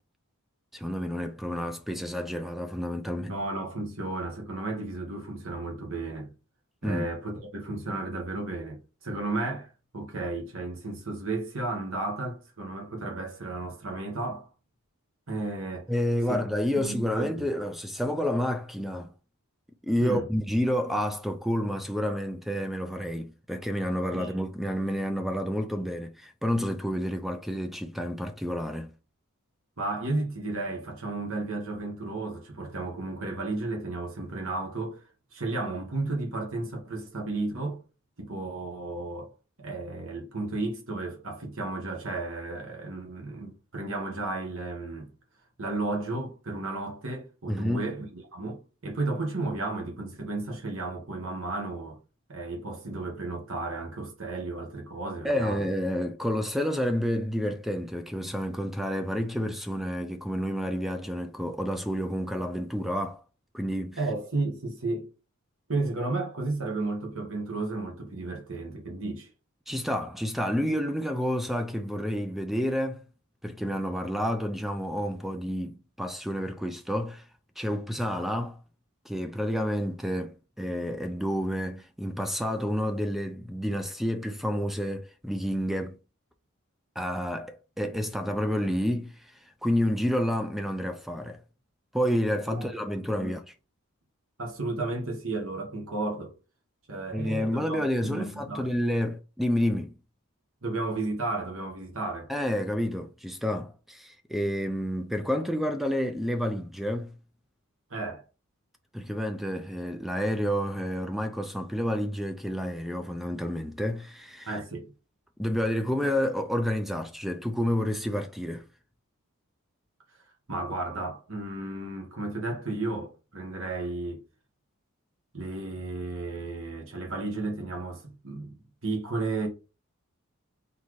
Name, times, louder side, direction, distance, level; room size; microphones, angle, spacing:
voice 1, 0.7-3.4 6.8-7.1 15.9-19.1 19.8-28.9 47.5-47.8 55.2-63.2 63.5-64.0 69.7-73.0 73.4-77.2 77.6-78.6 79.1-86.0 87.0-91.4 91.9-93.4 97.1-100.0 102.3-107.1 108.9-114.5 115.4-118.6, equal, ahead, 0.3 m, -29 dB
voice 2, 3.3-6.3 6.8-14.5 15.3-15.9 16.3-16.4 16.8-17.5 20.0-20.2 24.1-24.3 29.8-35.0 35.3-37.8 38.2-39.3 39.6-45.1 45.6-52.0 52.3-55.7 64.0-65.1 65.7-69.3 92.5-92.7 93.2-93.3 94.4-96.3 96.9-98.7 100.6-102.3 107.9-108.2 114.5-114.9 120.5-124.2 125.3-128.5 128.8-129.5, right 2 dB, 65° right, 1.3 m, -33 dB
4.0 x 3.3 x 3.1 m
head